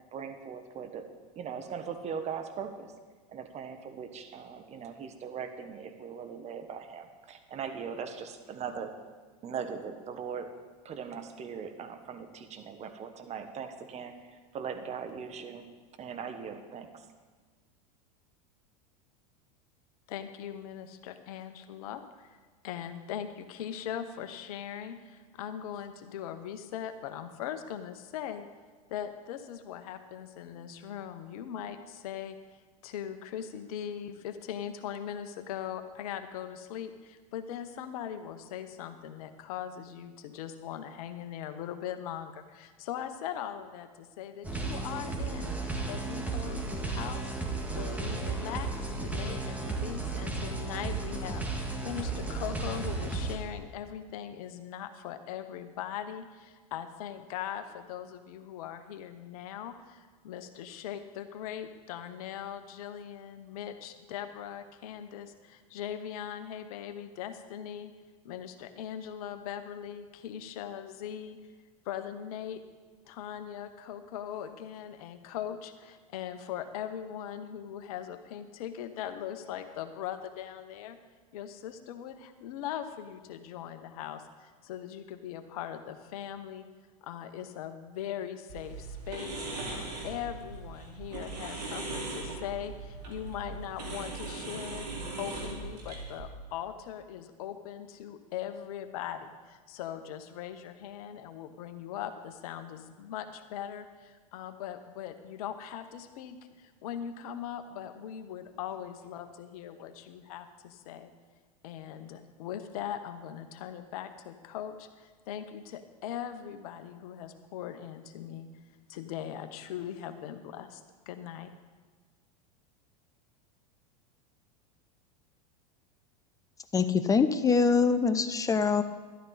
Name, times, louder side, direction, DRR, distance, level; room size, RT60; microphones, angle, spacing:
voice 1, 0.1-1.1 1.3-2.9 3.3-8.9 9.4-10.5 10.8-15.6 16.0-17.1, right 6 dB, 35° right, 7 dB, 1.3 m, -40 dB
voice 2, 20.1-22.3 22.6-28.5 28.9-32.4 32.8-45.5 45.9-47.4 47.7-67.9 68.2-71.4 71.8-72.6 73.1-81.0 81.3-86.6 87.0-89.5 90.0-94.9 95.2-111.1 111.6-118.5 118.9-121.5, left 10 dB, 65° left, 9 dB, 1.1 m, -40 dB
sound 1, 44.4-53.4, right 3 dB, 5° right, 1.8 m, -34 dB
sound 2, 88.5-96.2, right 3 dB, 85° right, 2.9 m, -39 dB
voice 3, 126.7-128.8, left 5 dB, 15° left, 11 dB, 0.7 m, -24 dB
12.5 x 11.5 x 4.1 m, 1.4 s
hypercardioid pair, 95°, 20 cm